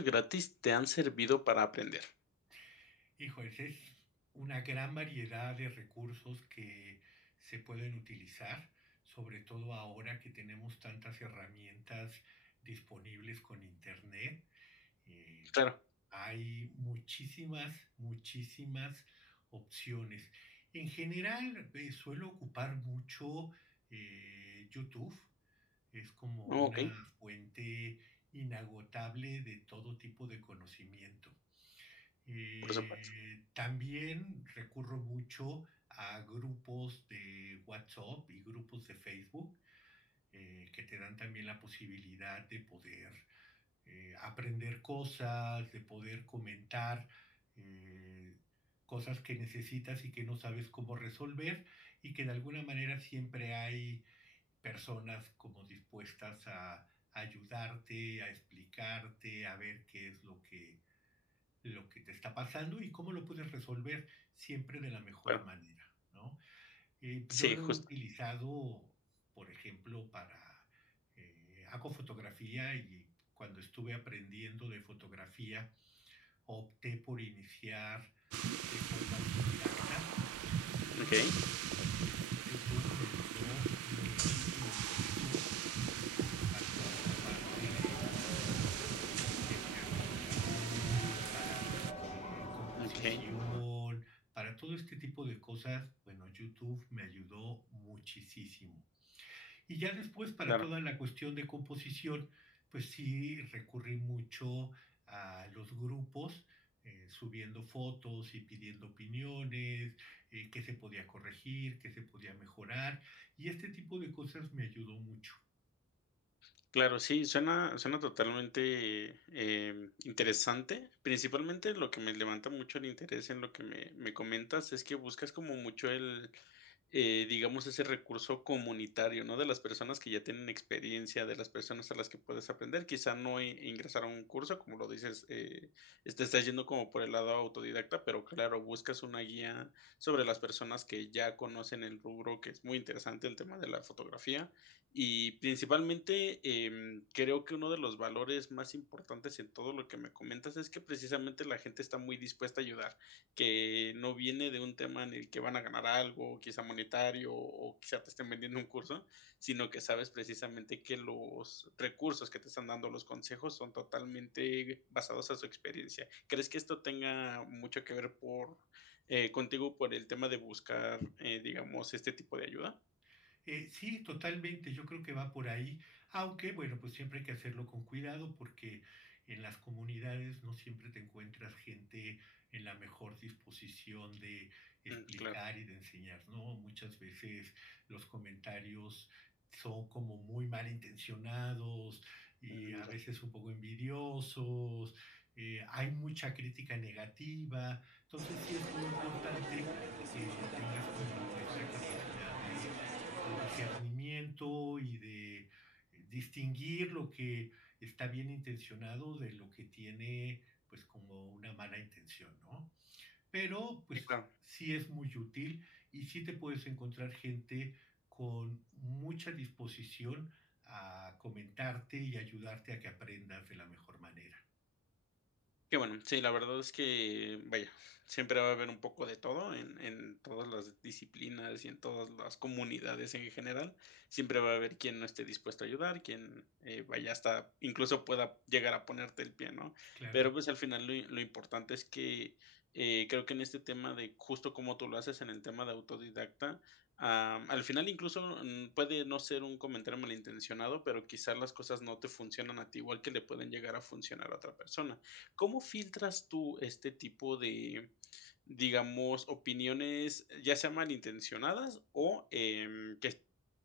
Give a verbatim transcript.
gratis te han servido para aprender? Híjoles, es una gran variedad de recursos que se pueden utilizar, sobre todo ahora que tenemos tantas herramientas disponibles con Internet. Eh, Claro. Hay muchísimas, muchísimas opciones. En general, eh, suelo ocupar mucho eh, YouTube. Es como Oh, una okey. fuente inagotable de todo tipo de conocimiento. Por supuesto. Eh, también recurro mucho a grupos de WhatsApp y grupos de Facebook, eh, que te dan también la posibilidad de poder eh, aprender cosas, de poder comentar eh, cosas que necesitas y que no sabes cómo resolver, y que de alguna manera siempre hay personas como dispuestas a ayudarte, a explicarte, a ver qué es lo que lo que te está pasando y cómo lo puedes resolver siempre de la mejor Claro. manera, ¿no? Eh, yo Sí, lo he justo. utilizado, por ejemplo, para, eh, hago fotografía y cuando estuve aprendiendo de fotografía, opté por iniciar de forma autodidacta. Okey. Y YouTube me brindó muchísimos recursos, tanto en la parte de de percusión, para, eh, Okey. composición, para todo este tipo de cosas, bueno, YouTube me ayudó muchísimo. Y ya después, para Claro. toda la cuestión de composición, pues sí recurrí mucho a los grupos, eh, subiendo fotos y pidiendo opiniones, eh, qué se podía corregir, qué se podía mejorar, y este tipo de cosas me ayudó mucho. Claro, sí, suena suena totalmente, em, interesante. Principalmente, lo que me levanta mucho el interés en lo que me me comentas es que buscas como mucho el, eh, digamos, ese recurso comunitario, ¿no? De las personas que ya tienen experiencia, de las personas a las que puedes aprender. Quizá no i ingresar a un curso, como lo dices, eh, te estás yendo como por el lado autodidacta, pero claro, buscas una guía sobre las personas que ya conocen el rubro, que es muy interesante el tema de la fotografía. Y principalmente, em, creo que uno de los valores más importantes en todo lo que me comentas es que precisamente la gente está muy dispuesta a ayudar, que no viene de un tema en el que van a ganar algo, quizá monetario, o quizá te estén vendiendo un curso, sino que sabes precisamente que los recursos que te están dando, los consejos son totalmente basados a su experiencia. ¿Crees que esto tenga mucho que ver por, eh, contigo por el tema de buscar, eh, digamos, este tipo de ayuda? Eh, sí, totalmente, yo creo que va por ahí, aunque, bueno, pues siempre hay que hacerlo con cuidado, porque en las comunidades no siempre te encuentras gente en la mejor disposición de Mm, claro. explicar y de enseñar, ¿no? Muchas veces los comentarios son como muy malintencionados y a veces un poco envidiosos, eh, hay mucha crítica negativa. Entonces, sí es muy importante que tengas como esta capacidad de de discernimiento y de distinguir lo que está bien intencionado de lo que tiene, pues, como una mala intención, ¿no? Pero, Sí, pues, claro. sí es muy útil y sí te puedes encontrar gente con mucha disposición a comentarte y ayudarte a que aprendas de la mejor manera. Qué bueno. Sí, la verdad es que, vaya, siempre va a haber un poco de todo en en todas las disciplinas y en todas las comunidades en general. Siempre va a haber quien no esté dispuesto a ayudar, quien, eh, vaya, hasta incluso pueda llegar a ponerte el pie, ¿no? Pero, Claro. pues, al final lo i lo importante es que, eh, creo que en este tema de justo como tú lo haces en el tema de autodidacta, am, al final incluso, mm, puede no ser un comentario malintencionado, pero quizá las cosas no te funcionan a ti igual que le pueden llegar a funcionar a otra persona. ¿Cómo filtras tú este tipo de, digamos, opiniones, ya sea malintencionadas o, em, que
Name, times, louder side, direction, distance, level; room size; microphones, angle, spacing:
voice 1, 0.0-2.1 15.5-15.8 26.5-26.9 32.6-32.8 65.3-65.4 67.3-67.8 81.0-81.3 92.8-93.2 100.5-100.6 116.7-172.7 184.9-185.3 192.5-193.0 214.1-214.2 225.7-257.9 258.1-263.1, left 7 dB, 45° left, 0.3 m, -39 dB
voice 2, 2.5-4.0 4.3-15.5 16.1-25.3 25.9-40.0 40.3-43.6 43.8-48.4 48.9-56.8 57.1-60.7 61.6-65.6 66.1-68.9 69.4-70.8 71.2-73.0 73.4-78.1 78.7-80.1 80.8-81.3 82.0-115.4 173.1-214.1 214.5-224.4 239.9-240.2, right 1 dB, 5° right, 1.2 m, -47 dB
sound 1, 78.3-91.9, right 8 dB, 90° right, 0.3 m, -38 dB
sound 2, 86.8-93.6, equal, 30° left, 0.7 m, -45 dB
sound 3, 198.2-203.8, right 3 dB, 30° right, 0.5 m, -43 dB
5.2 x 2.7 x 2.9 m
head